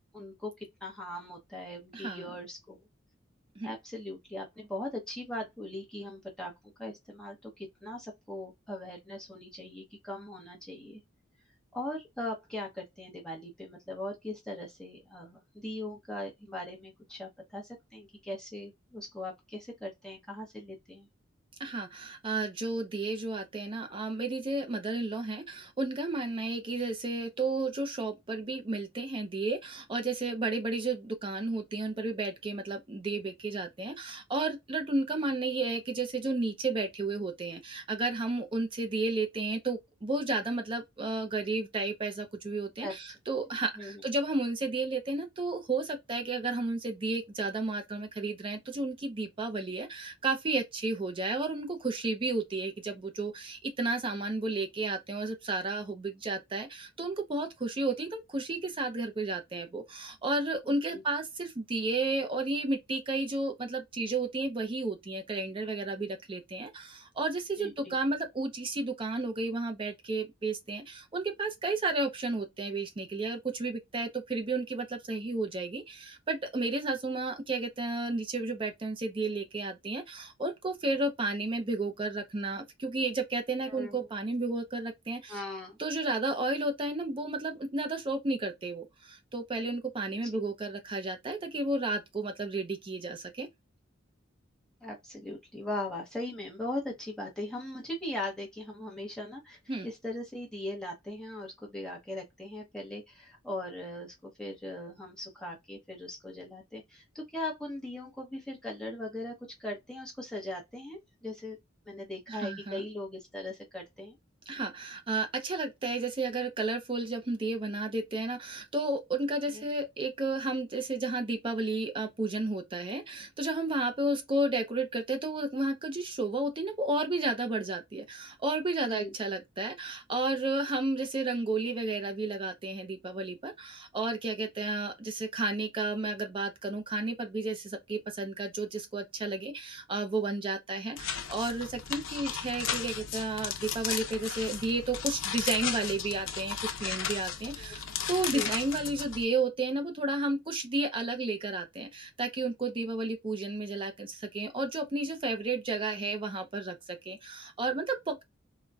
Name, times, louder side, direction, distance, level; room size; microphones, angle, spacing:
voice 1, 0.1-2.8 3.6-6.5 6.8-11.0 11.7-21.1 42.8-42.9 43.8-44.0 60.9-61.0 67.6-67.9 83.6-84.0 85.3-85.8 90.2-90.3 94.8-111.6 111.9-114.2 119.5-119.6 128.9-129.1 147.6-147.7 148.3-148.5, left 1 dB, 5° left, 0.8 m, -39 dB
voice 2, 1.9-2.3 3.6-3.7 21.6-85.4 85.8-93.5 99.7-99.9 112.3-112.8 114.5-158.2, right 2 dB, 25° right, 0.5 m, -32 dB
sound 1, 141.0-149.2, left 8 dB, 80° left, 0.5 m, -35 dB
3.8 x 2.1 x 2.3 m
head